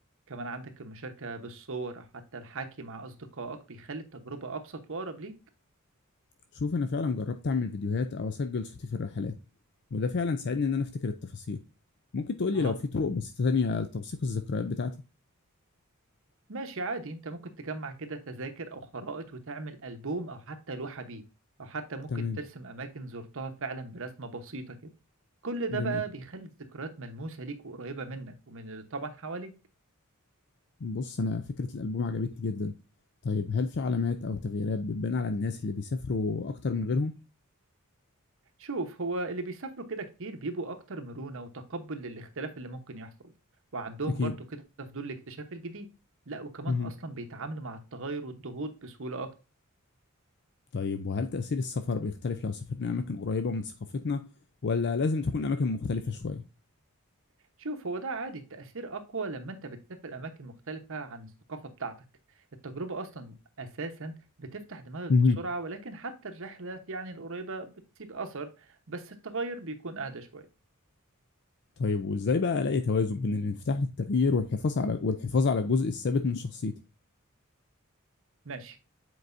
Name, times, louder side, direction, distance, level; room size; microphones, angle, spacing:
voice 1, 0.3-2.1 2.3-5.3 12.5-12.8 16.5-21.2 21.6-24.9 25.4-29.5 38.6-43.1 43.7-45.9 46.3-49.3 57.6-59.8 60.0-61.9 62.6-67.7 68.0-70.4 78.4-78.8, right 3 dB, 65° right, 1.1 m, -38 dB
voice 2, 6.5-9.3 9.9-11.6 12.1-15.0 22.1-22.4 25.7-26.0 30.8-32.7 33.2-37.1 44.2-44.4 46.7-46.9 50.7-54.3 54.6-56.4 65.1-65.4 71.8-76.8, left 4 dB, 50° left, 0.5 m, -29 dB
7.7 x 4.7 x 2.6 m
head